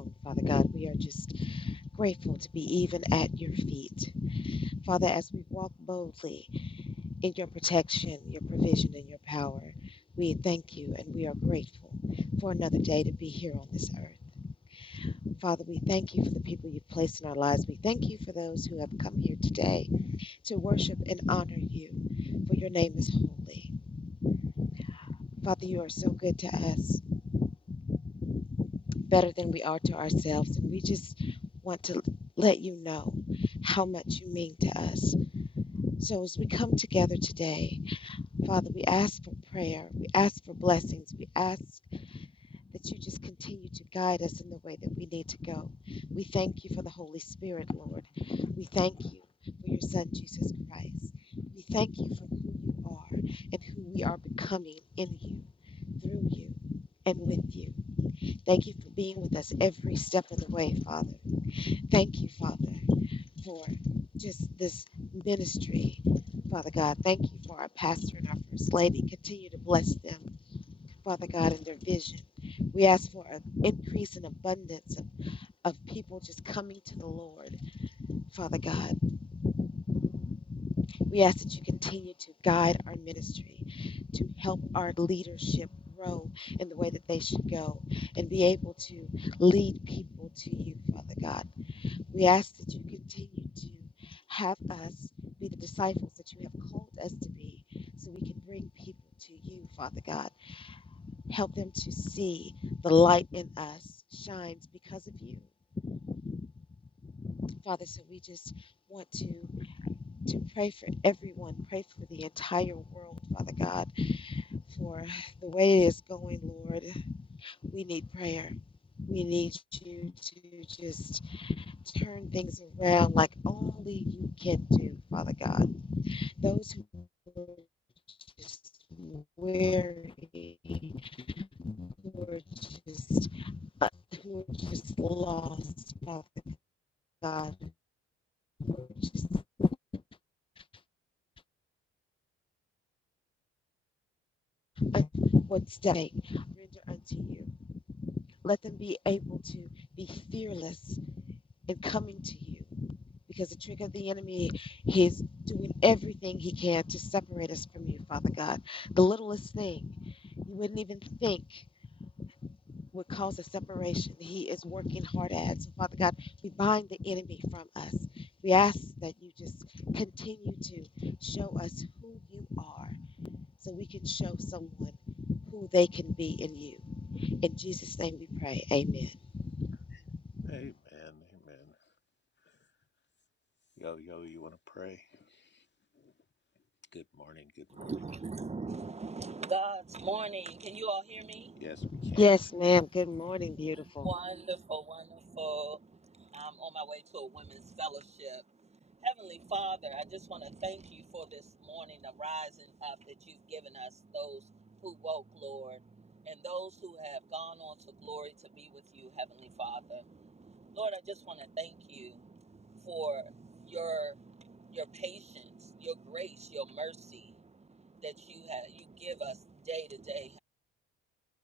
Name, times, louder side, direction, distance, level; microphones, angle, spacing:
voice 1, 0.0-41.7 41.9-93.7 94.0-98.9 99.2-104.6 104.8-105.4 105.8-106.5 107.0-118.6 119.0-127.0 127.4-127.6 128.4-128.6 128.9-136.6 137.2-137.7 138.6-140.0 140.6-140.7 144.8-151.4 151.7-153.0 153.3-161.6 162.0-174.9 175.2-179.8 180.1-180.7 191.9-194.1, left 4 dB, 15° left, 0.8 m, -32 dB
voice 2, 180.4-181.9 182.5-182.6 183.8-185.6 186.0-186.1 186.9-187.9 191.6-192.3, left 6 dB, 35° left, 2.2 m, -48 dB
voice 3, 187.7-191.7 193.6-220.4, right 3 dB, 20° right, 1.3 m, -40 dB
hypercardioid pair, 50°, 32 cm